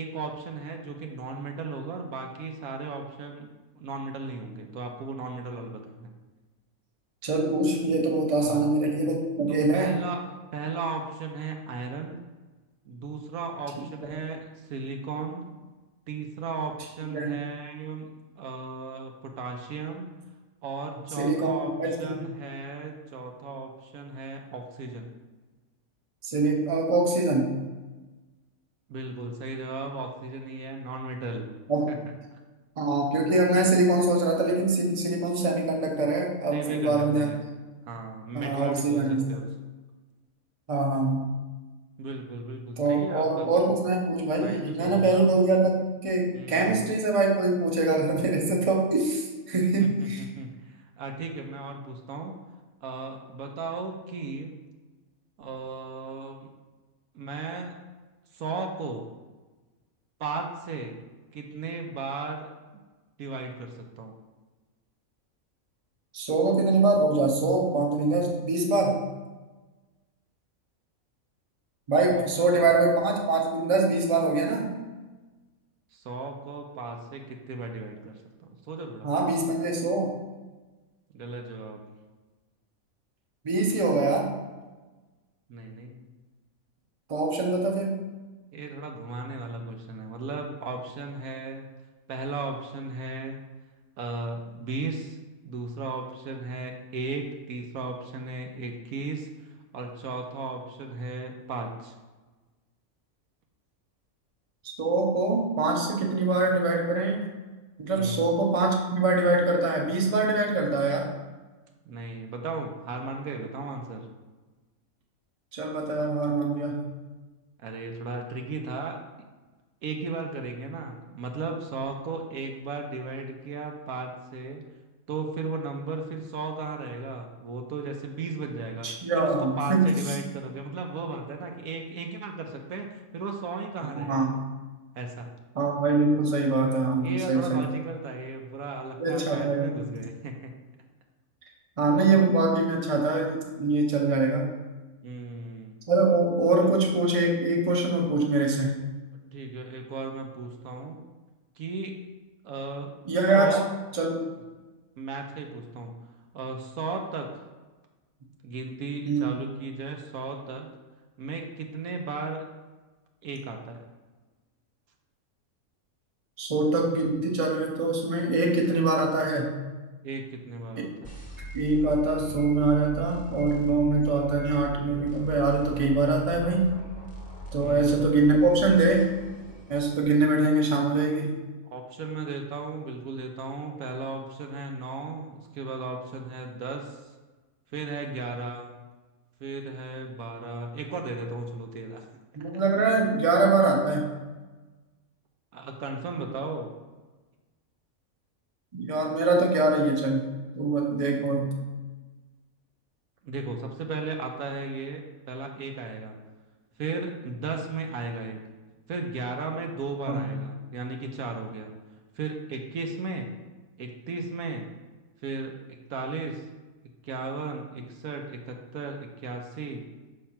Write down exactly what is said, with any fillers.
एक ऑप्शन है जो कि नॉन मेटल होगा और बाकी सारे ऑप्शन नॉन मेटल नहीं होंगे, तो आपको वो नॉन मेटल वाला बताना है। चल पूछ, ये तो बहुत आसान है मेरे लिए, तो तो गेम है। पहला पहला ऑप्शन है आयरन, दूसरा ठीक ऑप्शन है। है सिलिकॉन, तीसरा ठीक ऑप्शन है। है पोटाशियम, और चौथा सिलिकॉन है। ऑप्शन है चौथा ऑप्शन है ऑक्सीजन। Silicon oxygen. बिल्कुल सही जवाब, ऑक्सीजन ही है नॉन मेटल। हाँ, क्योंकि मैं सिलिकॉन सोच रहा था, लेकिन सिल, सिलिकॉन सेमीकंडक्टर है। अब सेमी फिर बाद में। कंडक्टर है। हाँ, हाँ, मेटल भी बोल ऑक्सीजन। सकते हैं उसको। हाँ हाँ। बिल्कुल बिल्कुल तो सही है और आपका और तो। कुछ मैं पूछ भाई। सही में मैंने सोच रहे पहले बोल दिया था कि केमिस्ट्री से भाई कोई पूछेगा अगर मेरे से तो। आ, ठीक है, मैं और पूछता हूँ। आ, बताओ कि आ, मैं सौ को पाँच से कितने बार डिवाइड कर सकता हूँ? सौ को कितनी बार हो जा? सौ पाँच दूनी दस, बीस बार। भाई सौ डिवाइड बाई पाँच, पाँच दूनी दस, बीस बार हो गया ना। सौ को पाँच से कितने बार डिवाइड कर सकता हूँ, सोचो थोड़ा। हाँ, बीस पंजे सौ। गलत जवाब। बीस ही होगा यार। नहीं नहीं, तो ऑप्शन बता फिर। ये थोड़ा घुमाने वाला क्वेश्चन है। मतलब ऑप्शन है, पहला ऑप्शन है बीस, दूसरा ऑप्शन है एक, तीसरा ऑप्शन है इक्कीस, और चौथा ऑप्शन है पाँच। सौ को पाँच से कितनी बार डिवाइड करें? मतलब सौ हम्म। को पाँच कितनी बार डिवाइड करता है? बीस बार डिवाइड करता है यार। नहीं, बताऊं? हार मान गए? बताऊं आंसर? चल बता यार, हार मान गया। अरे थोड़ा ट्रिकी था। एक ही बार करेंगे ना, मतलब सौ को एक बार डिवाइड किया पाँच से, तो फिर वो नंबर फिर सौ कहाँ रहेगा, वो तो जैसे बीस बन जाएगा। फिर उसको पाँच से डिवाइड करोगे, मतलब वो बात है ना कि एक एक ही बार कर सकते हैं, फिर वो सौ ही कहाँ हाँ रहेगा, ऐसा। हाँ भाई, बिल्कुल सही बात है। हाँ, ये सही थोड़ा सही। लॉजिकल था, ये पूरा ये लगता है अच्छा था मैथ में घुस यार। गए। हाँ नहीं, ये वाकई में अच्छा था। ये चल जाएगा। हम्म। चलो औ- और कुछ पूछ, एक एक क्वेश्चन और पूछ मेरे से। ठीक है, एक और मैं पूछता हूँ कि आ, या यार, सौ, चल। मैथ का ही पूछता हूँ। अ, सौ तक गिनती हम्म, चालू की जाए, सौ तक में कितने बार एक आता है? सौ तक गिनती चालू है तो उसमें एक कितनी बार आता है? एक कितने बार ए- आता है? एक आता, सौ में आ जाता, और नौ में तो आता नहीं, आठ में भी, अबे यार ये तो कई बार आता है भाई। तो ऐसे तो हम्म। गिनने को ऑप्शन दे। ऐसे तो गिनने बैठ जाएंगे, शाम हो जाएगी। ऑप्शन में देता हूँ, बिल्कुल देता हूँ। पहला ऑप्शन है नौ, उसके बाद ऑप्शन है दस, फिर है ग्यारह, फिर है बारह, एक और दे देता हूँ, चलो तेरह। मुझे लग रहा है ग्यारह बार आता है। कंफर्म बताओ। यार मेरा तो ग्यारह ही है, चल तू बत- देखो। देखो, सबसे पहले आता है ये, पहला एक आएगा, फिर दस में आएगा एक, फिर ग्यारह में दो बार हाँ आएगा यानी कि चार हो गया, फिर इक्कीस में, इकतीस में, फिर इकतालीस, इक्यावन, इकसठ, इकहत्तर, इक्यासी,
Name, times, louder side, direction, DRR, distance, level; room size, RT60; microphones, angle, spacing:
voice 1, 0.0-3.5 3.8-6.1 8.4-8.7 9.5-10.2 10.5-12.2 12.8-15.5 16.1-18.1 18.4-20.1 20.6-25.1 28.9-31.5 31.9-32.0 32.7-32.9 36.5-37.4 37.9-39.5 42.0-43.7 44.4-45.4 46.3-46.8 49.8-52.4 52.8-54.5 55.4-56.5 57.1-57.8 58.3-59.0 60.2-61.0 61.3-62.5 63.2-64.1 72.4-72.7 75.9-79.1 81.1-81.8 85.5-86.0 88.5-91.7 92.1-93.4 94.0-95.2 95.4-99.3 99.7-101.9 108.0-108.3 111.9-114.1 117.6-119.0 119.8-124.6 125.1-128.9 129.1-134.3 134.9-135.3 137.0-140.5 145.0-145.7 146.5-146.7 149.3-151.0 151.6-152.0 152.4-152.9 153.3-153.7 155.0-155.9 156.3-157.3 158.4-160.7 161.2-162.4 163.2-163.8 170.0-170.9 177.6-178.1 181.7-187.0 187.7-188.7 189.4-192.0 192.4-192.5 195.5-196.7 203.2-205.0 205.3-206.2 206.8-208.4 208.9-211.7 212.1-213.3 213.8-214.7 215.2-215.5 215.9-216.4 217.0-219.9, right 4 dB, 80° right, 3 dB, 1.2 m, -35 dB
voice 2, 7.2-9.9 17.1-17.4 21.2-22.3 26.2-27.5 31.7-32.1 32.8-37.3 37.7-37.9 38.3-39.2 40.7-41.3 42.8-50.2 66.1-69.0 71.9-74.8 79.0-80.2 83.4-84.3 87.1-88.0 104.8-107.3 107.8-111.1 115.5-116.8 128.8-130.2 134.0-134.4 135.5-137.6 139.0-139.8 141.8-144.5 145.9-148.7 153.1-153.6 154.0-154.1 159.0-159.3 166.4-169.5 170.8-170.9 171.5-176.8 177.5-179.1 179.7-181.4 192.3-194.1 198.7-200.3 200.6-201.6 210.1-210.3, right 3 dB, 30° right, 0 dB, 0.8 m, -24 dB
sound 1, 171.0-180.0, right 1 dB, 5° left, 0.7 m, -41 dB
5.8 x 3.3 x 5.6 m, 1.2 s
omnidirectional pair, 1.5 m